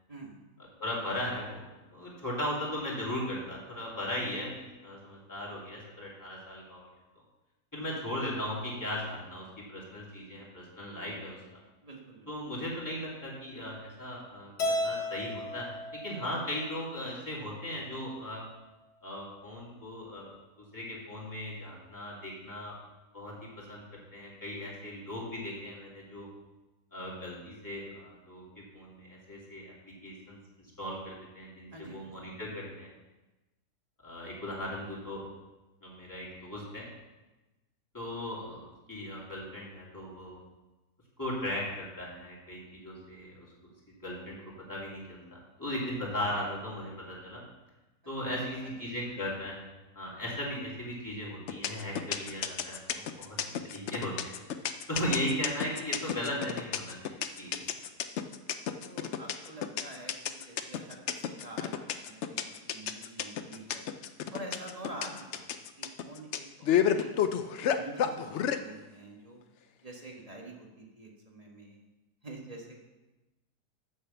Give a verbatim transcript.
हुँ। अ, थोड़ा बड़ा है वो। अगर छोटा होता तो मैं ज़रूर करता, थोड़ा बड़ा ही है, थोड़ा समझदार हो गया है, सत्रह अठारह साल का हो गया है तो। फिर मैं छोड़ देता हूँ कि क्या जानना, उसकी पर्सनल चीज़ें हैं, पर्सनल लाइफ़ है उसका। बिल्कुल। तो मुझे तो नहीं लगता कि अ, ऐसा अ, करना सही होता है। लेकिन हाँ, कई लोग ऐसे होते हैं जो अ अ, फ़ोन को अ, दूसरे के फ़ोन में झाँकना, देखना बहुत ही पसंद करते हैं। कई ऐसे लोग भी देखे हैं मैंने जो अ, गलती से अ, लोगों के फ़ोन में ऐसे-ऐसे एप्लीकेशंस इंस्टॉल कर देते हैं हाँ जिनसे जी, वो हाँ जी। मॉनिटर करते हैं। अ, एक उदाहरण दूँ तो अ, मेरा एक दोस्त है, तो उसकी अ, गर्लफ्रेंड है तो वो उसको ट्रैक करता है कई चीज़ों से, उसको उसकी गर्लफ्रेंड को पता भी नहीं चलता। तो एक दिन बता रहा था तो मुझे पता चला। तो अच्छा, ऐसी-ऐसी ऐसा चीज़ें कर रहा है। हाँ, ऐसा भी ऐसी भी चीज़ें होती हैं, हैक कर लिया जाता है फ़ोन, बहुत ही तरीके होते हैं। तो यही कहना है कि ये तो गलत है, नहीं होना चाहिए। जी। तो आपको लगता है कि जैसे हर किसी का आज किसी को ना किसी न्यूज़ मिलती है और ऐसा दौर आ चुका है कि फ़ोन एक बहुत ही कीमती सामान हम बोलते हैं जो जैसे एक डायरी होती थी एक समय में जैसे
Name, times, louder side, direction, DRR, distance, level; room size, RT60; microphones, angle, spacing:
voice 1, 0.8-6.8 7.7-11.4 12.3-18.4 19.0-20.3 20.7-22.7 23.1-26.3 26.9-28.4 28.7-30.4 30.8-32.9 34.0-35.2 35.8-36.9 37.9-40.4 41.2-43.4 44.0-44.4 44.7-47.4 48.0-53.4 53.7-54.3 54.9-57.5, left 1 dB, 10° left, -6 dB, 2.8 m, -37 dB
voice 2, 11.8-12.3 31.7-32.1 48.3-48.9 52.0-52.1 57.4-58.1 58.8-63.8 64.3-67.1 67.6-69.4 69.8-71.8 72.2-72.8, right 1 dB, 25° right, 0 dB, 1.4 m, -47 dB
Keyboard (musical), 14.6-16.9, left 1 dB, 45° left, 1.2 m, -34 dB
sound 1, 51.5-68.6, left 9 dB, 65° left, 0.7 m, -30 dB
7.7 x 6.6 x 6.9 m, 1.1 s
omnidirectional pair, 1.7 m